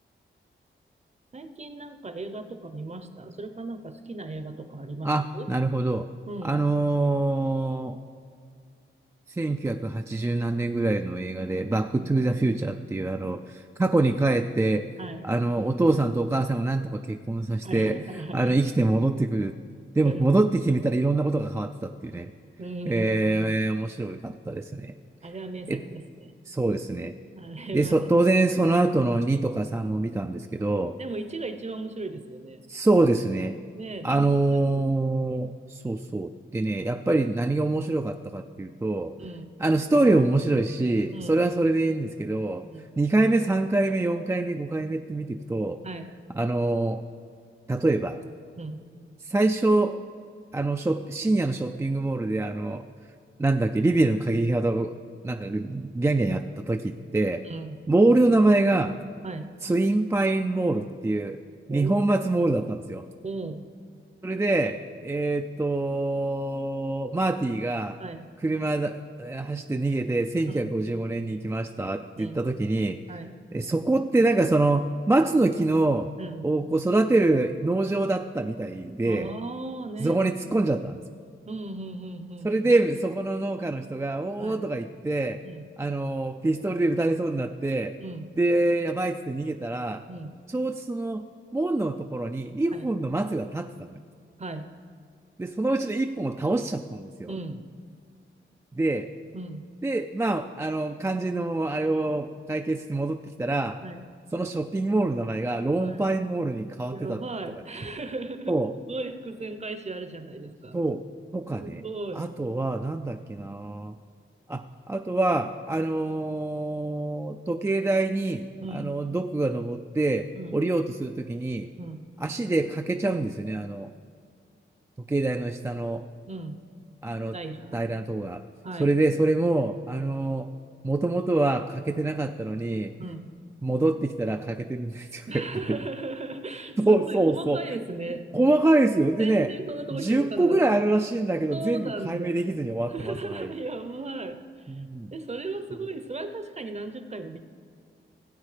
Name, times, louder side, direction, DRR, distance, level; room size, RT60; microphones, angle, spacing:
voice 1, 1.3-5.5 6.3-6.6 15.0-15.3 17.6-18.6 20.0-20.4 22.6-23.6 25.2-26.3 27.3-28.1 31.0-32.6 33.7-35.1 39.2-39.5 41.1-41.4 42.6-42.9 45.8-46.1 48.6-48.9 57.4-57.8 59.2-59.5 61.7-62.1 63.2-63.6 68.0-68.3 70.5-70.7 72.2-72.4 73.1-73.3 76.2-76.5 79.0-80.2 81.5-82.7 84.4-84.6 85.4-85.7 88.0-88.3 90.1-90.3 92.7-92.9 94.4-94.7 97.3-97.6 99.3-99.6 103.8-104.1 105.8-106.1 106.9-108.6 108.9-110.8 111.6-112.2 118.6-118.9 120.3-120.6 121.8-122.0 126.3-126.6 127.3-127.8 128.6-128.9 131.9-132.0 133.0-133.3 135.3-138.2 139.2-140.8 141.5-142.5 142.9-144.8 145.1-147.4, right 2 dB, 30° right, 9 dB, 0.7 m, -37 dB
voice 2, 5.0-6.1 6.4-8.0 9.3-14.9 15.2-19.5 20.0-22.3 22.9-24.9 25.7-25.8 26.5-27.1 27.7-31.0 32.7-33.6 34.0-39.1 39.6-42.7 43.0-45.8 46.4-47.0 47.7-48.2 49.2-50.0 50.5-52.8 53.4-54.9 55.2-57.4 57.9-59.0 59.6-61.4 61.7-63.0 64.2-68.0 68.4-73.0 73.5-76.1 76.4-79.3 80.0-81.0 82.4-85.4 85.8-87.9 88.4-90.0 90.5-91.2 91.5-93.7 95.4-97.3 98.7-99.1 99.8-103.8 104.3-107.2 108.5-108.7 110.7-111.0 111.3-111.8 112.2-113.9 114.5-118.5 118.7-120.3 120.5-121.7 122.2-123.9 125.1-126.0 127.0-127.4 127.7-128.4 128.8-130.5 130.8-132.9 133.6-135.8 136.8-137.6 138.3-139.5 139.9-143.5 144.7-145.1, right 2 dB, 15° right, 5 dB, 0.4 m, -25 dB
16.5 x 8.3 x 3.3 m, 2.2 s
cardioid pair, 70°, 21 cm